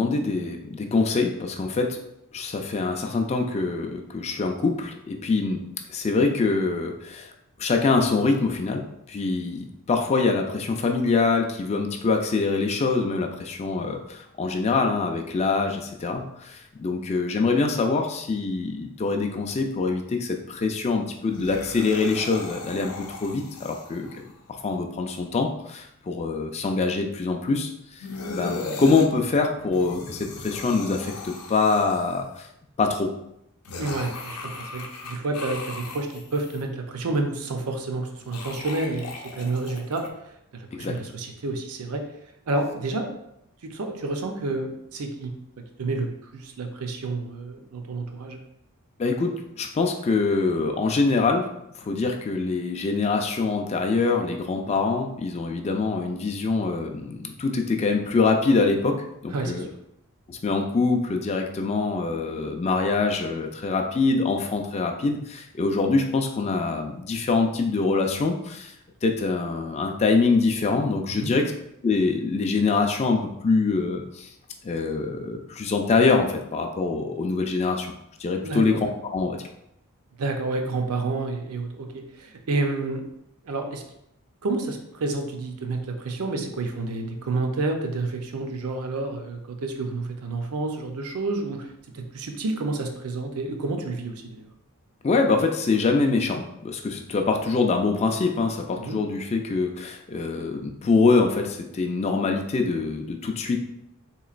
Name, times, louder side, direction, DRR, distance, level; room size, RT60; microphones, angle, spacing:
voice 1, 0.0-2.0 2.3-5.6 5.9-7.3 7.6-22.9 23.2-24.1 24.6-27.7 28.0-32.5 32.8-33.1 40.7-40.9 49.0-51.5 51.8-59.7 60.3-68.7 69.0-71.5 71.8-74.3 74.6-77.9 78.2-79.4 95.0-103.6, left 4 dB, 30° left, 3 dB, 0.3 m, -24 dB
sound 1, 21.2-24.3 28.0-29.1 29.6-32.4 33.6-36.6 38.1-40.1, left 3 dB, 85° left, 0.6 m, -38 dB
voice 2, 33.8-42.0 42.5-43.1 43.6-45.4 45.8-48.4 59.3-59.7 71.1-71.3 78.4-78.9 80.2-83.0 83.4-83.8 84.4-91.7 91.9-94.5 98.7-99.0, right 3 dB, 80° right, 4 dB, 0.5 m, -29 dB
3.7 x 3.0 x 2.4 m, 0.80 s
head